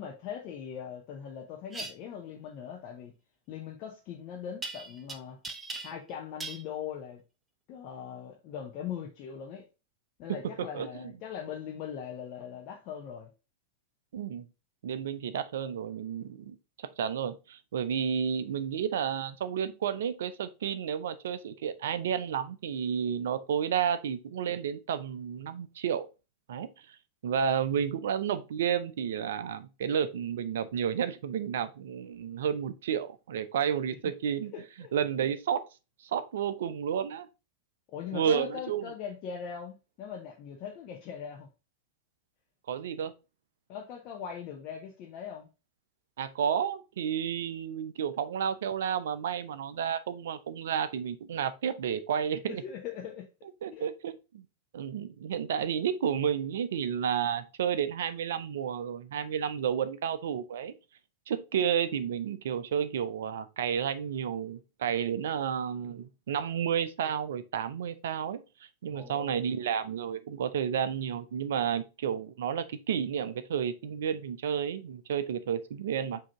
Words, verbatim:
Mà thế thì uh, tình hình là tôi thấy nó rẻ hơn Liên Minh nữa, tại vì Liên Minh có skin nó đến tận uh, hai trăm năm mươi đô là uh, gần cả mười triệu luôn ấy, nên là chắc là chắc là bên Liên Minh là là, là, là đắt hơn rồi. Ừ. Liên Minh thì đắt hơn rồi, mình chắc chắn rồi, bởi vì mình nghĩ là trong Liên Quân ấy cái skin nếu mà chơi sự kiện ai đen lắm thì nó tối đa thì cũng lên đến tầm năm triệu đấy. Và mình cũng đã nộp game thì là cái lượt mình nộp nhiều nhất là mình nạp hơn một triệu để quay một cái skin. Lần đấy sót sót vô cùng luôn á. Ủa nhưng mà Vừa, có, có, chung... có gacha ra không? Nếu mà nạp nhiều thế có gacha ra không? Có gì cơ? Có, có, có quay được ra cái skin đấy không? À có, thì mình kiểu phóng lao theo lao mà may mà nó ra, không mà không ra thì mình cũng nạp tiếp để quay. Hiện tại thì nick của mình ấy thì là chơi đến hai mươi lăm mùa rồi, hai mươi lăm dấu ấn cao thủ ấy. Trước kia thì mình kiểu chơi kiểu uh, cày rank nhiều, cày đến uh, năm mươi sao rồi tám mươi sao ấy. Nhưng mà sau này đi làm rồi không có thời gian nhiều. Nhưng mà kiểu nó là cái kỷ niệm cái thời sinh viên mình chơi ấy. Mình chơi từ thời sinh viên mà.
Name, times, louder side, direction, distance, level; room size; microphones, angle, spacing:
voice 1, 0.0-3.1 3.5-5.4 5.8-7.2 7.7-9.7 10.2-13.3 33.9-34.1 34.5-34.9 37.9-41.5 43.7-45.5 52.5-53.3 53.7-53.9 68.9-69.5, left 8 dB, 40° left, 0.7 m, -40 dB
sound 1, 1.7-1.9 4.6-5.1 5.4-6.1 6.4-6.6, right 3 dB, 15° right, 0.6 m, -39 dB
voice 2, 10.7-11.1 14.1-14.5 14.8-26.1 26.5-27.0 27.2-34.5 34.9-35.6 36.0-37.3 38.1-38.9 42.7-43.1 46.2-52.6 53.6-54.4 54.7-60.7 61.3-68.4 68.8-76.2, right 8 dB, 60° right, 0.4 m, -31 dB
4.9 x 2.8 x 3.5 m
figure-of-eight pair, 90°, 0 cm